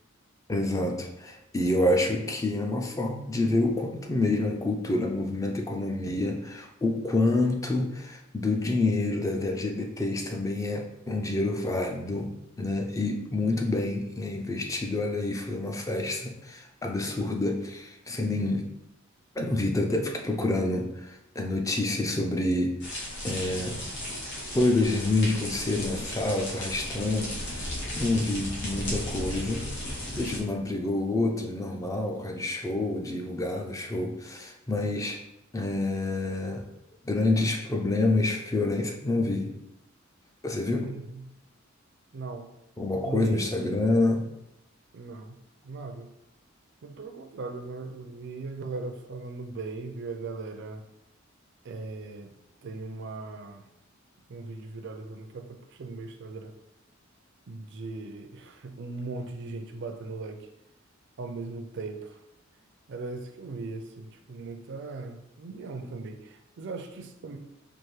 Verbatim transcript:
Exato. E eu acho que é uma forma de ver o quanto mesmo a cultura movimenta a economia, o quanto do dinheiro das L G B T s também é um dinheiro válido, né? E muito bem, né, investido. Olha aí, foi uma festa absurda, sem nenhum. Eu não vi, até fiquei procurando eh, notícias sobre eh, coisas ruins que aconteceram, assalto, arrastão. Não vi muita coisa. Deixa uma briga ou outra, normal, por causa de show, de lugar do show, mas é, grandes problemas, violência, não vi. Você viu? Não, Alguma coisa no Instagram? não, nada. Muito pelo contrário, né? Vi a galera falando bem, vi a galera. É, tem uma, um vídeo viralizando que eu até postei no meu Instagram de um monte de gente batendo like ao mesmo tempo. Era isso que eu vi, assim, tipo, muita união também. Mas eu acho que isso também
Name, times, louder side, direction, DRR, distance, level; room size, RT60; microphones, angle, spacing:
voice 1, 0.5-18.7 19.4-23.8 24.5-27.7 28.0-29.7 30.2-35.2 35.5-36.7 37.1-39.5 40.4-40.9 42.8-44.3, left 2 dB, 15° left, 3 dB, 0.3 m, -28 dB
sound 1, 22.8-30.4, left 1 dB, 60° left, 1.0 m, -35 dB
voice 2, 40.7-41.3 42.1-42.5 43.0-43.7 44.9-45.4 45.6-46.1 46.8-50.8 51.6-52.3 52.6-53.7 54.3-56.5 57.5-60.5 61.2-62.2 62.9-67.4, right 3 dB, 60° right, 7 dB, 0.4 m, -38 dB
4.6 x 2.5 x 3.1 m, 0.86 s
head